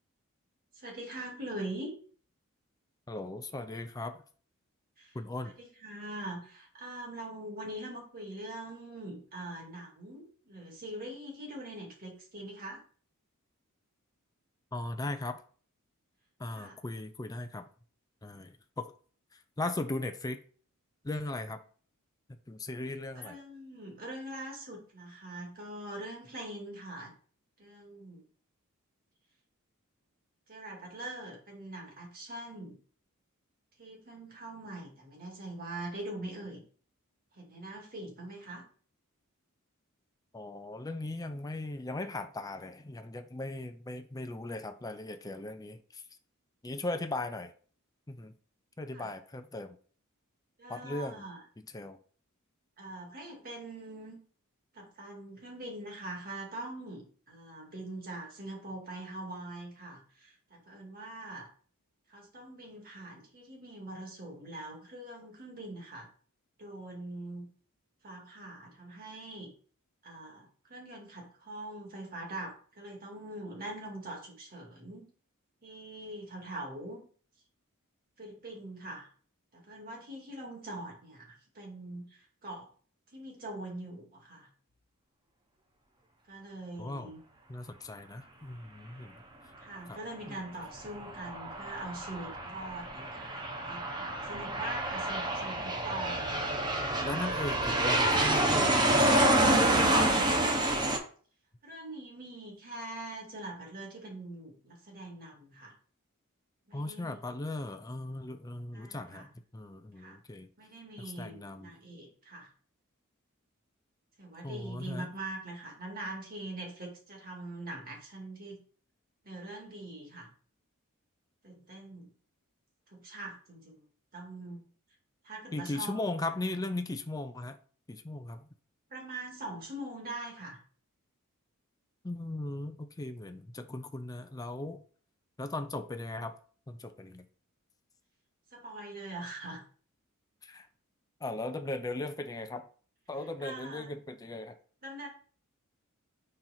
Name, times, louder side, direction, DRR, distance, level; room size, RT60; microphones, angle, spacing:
voice 1, 0.8-1.9 5.0-5.1 5.6-12.8 16.5-16.8 23.1-27.1 27.6-28.2 30.5-32.8 33.8-36.6 37.4-38.6 48.9-49.1 50.6-51.4 52.8-54.2 54.7-61.5 62.1-66.1 66.6-67.5 68.0-69.5 70.0-75.1 75.6-77.0 78.2-79.1 79.5-82.7 83.1-84.5 86.3-87.2 89.6-96.3 97.1-97.4 101.6-105.7 106.7-107.2 108.7-109.3 110.0-110.2 110.6-112.5 114.2-118.6 119.2-120.3 121.4-122.1 122.9-123.8 124.1-124.6 125.2-126.0 126.3-126.7 128.9-130.6 138.5-139.6 143.4-144.0 144.8-145.1, right 1 dB, 45° right, 0 dB, 2.0 m, -43 dB
voice 2, 3.1-4.2 5.1-5.5 14.7-15.4 16.4-17.6 18.2-18.9 19.3-20.4 21.0-21.6 22.3-23.4 40.3-46.0 46.6-47.5 48.1-48.3 48.8-49.8 50.7-51.2 51.7-52.0 86.8-87.1 87.5-89.2 89.9-90.0 90.3-90.4 97.0-100.1 106.7-110.5 111.0-111.7 114.4-115.1 125.5-127.6 127.9-128.5 132.0-134.8 135.4-136.3 136.7-137.3 140.4-140.7 141.2-142.7 143.1-144.6, left 2 dB, 15° left, 8 dB, 0.5 m, -38 dB
Aircraft, 90.8-101.0, right 1 dB, 20° right, 0.9 m, -28 dB
4.5 x 3.9 x 5.6 m, 0.43 s
head